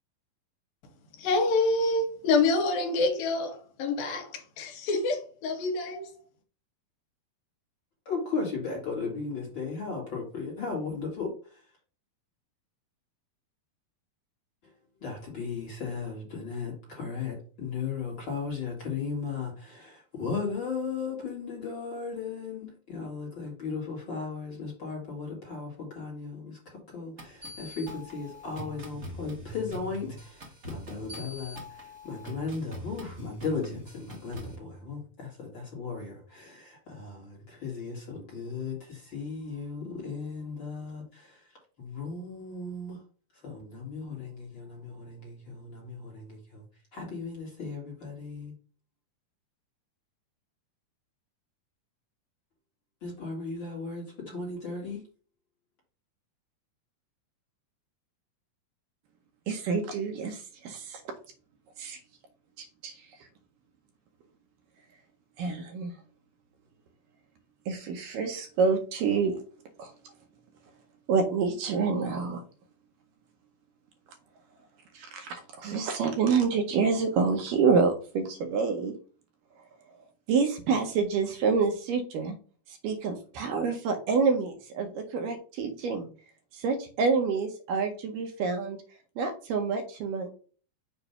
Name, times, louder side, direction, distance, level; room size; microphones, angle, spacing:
voice 1, 1.2-4.3 4.6-6.1, left 3 dB, 75° left, 2.7 m, -26 dB
voice 2, 8.0-11.7 14.6-14.7 15.0-43.0 43.4-46.6 46.9-48.5 53.0-55.0, left 4 dB, 45° left, 1.7 m, -36 dB
sound 1, 27.2-34.5, equal, 55° right, 0.8 m, -43 dB
voice 3, 59.5-61.0 61.8-62.0 62.6-63.1 65.4-65.9 67.7-69.4 69.8-69.9 71.1-72.4 74.9-78.9 80.3-82.4 82.7-86.1 86.5-88.8 89.2-90.3, right 5 dB, 75° right, 2.2 m, -27 dB
7.0 x 2.6 x 5.5 m
omnidirectional pair, 4.3 m